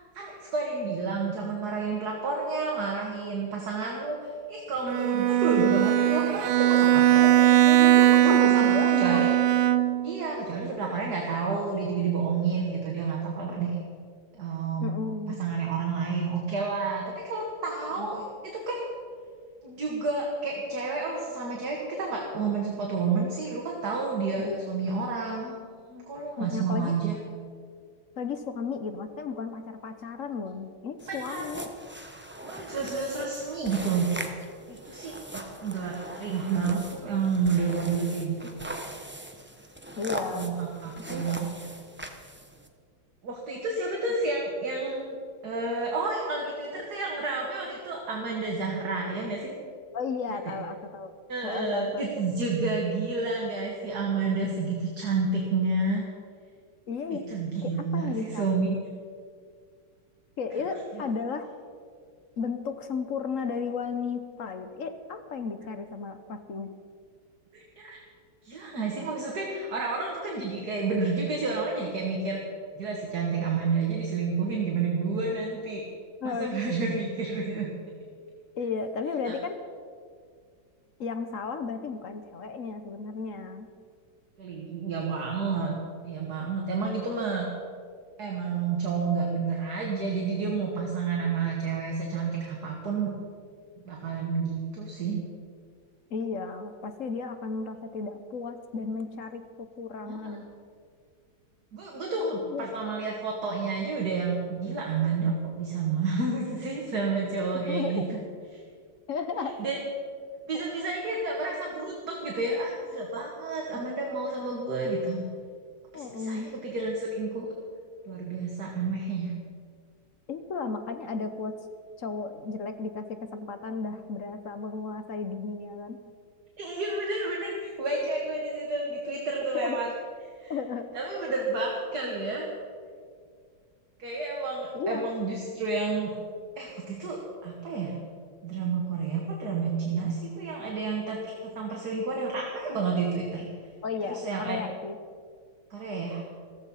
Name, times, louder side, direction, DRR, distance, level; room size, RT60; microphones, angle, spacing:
voice 1, 0.1-7.3 7.6-9.3 10.0-13.7 14.3-14.9 15.3-18.2 18.5-18.9 19.6-25.5 25.9-27.2 31.1-31.4 32.4-34.1 34.7-38.5 40.3-41.7 43.2-45.2 45.4-49.5 50.3-50.5 51.3-56.0 57.1-58.9 60.9-61.0 67.5-68.0 68.4-72.4 72.8-75.8 76.2-77.7 79.2-79.3 84.4-85.8 86.0-87.5 88.2-93.1 93.9-95.2 100.0-100.4 101.7-108.2 108.5-108.6 109.6-109.8 110.5-115.2 115.9-117.5 118.1-119.3 126.6-129.9 130.4-130.5 130.9-132.5 134.0-136.2 136.6-137.9 138.4-143.5 144.0-144.6 145.7-146.2, right 4 dB, 50° right, -1 dB, 2.2 m, -30 dB
Bowed string instrument, 4.9-10.2, right 13 dB, 90° right, 1.6 m, -20 dB
voice 2, 8.2-9.2 14.8-15.4 18.0-18.2 24.4-24.8 26.4-27.0 28.2-31.7 40.0-40.5 41.0-41.3 49.9-51.1 51.4-52.0 56.9-57.2 57.6-58.6 60.4-61.5 62.4-66.7 76.2-76.6 78.6-79.6 81.0-83.7 96.1-100.4 102.4-102.6 107.7-108.0 109.1-109.6 110.5-110.6 115.9-116.5 120.3-121.5 122.0-126.0 129.5-129.8 130.5-130.9 134.7-135.1 143.8-145.0, left 5 dB, 55° left, 9 dB, 0.9 m, -34 dB
sound 1, 31.0-42.7, right 1 dB, 10° right, 0.5 m, -40 dB
15.0 x 14.5 x 5.6 m, 2.1 s
omnidirectional pair, 2.3 m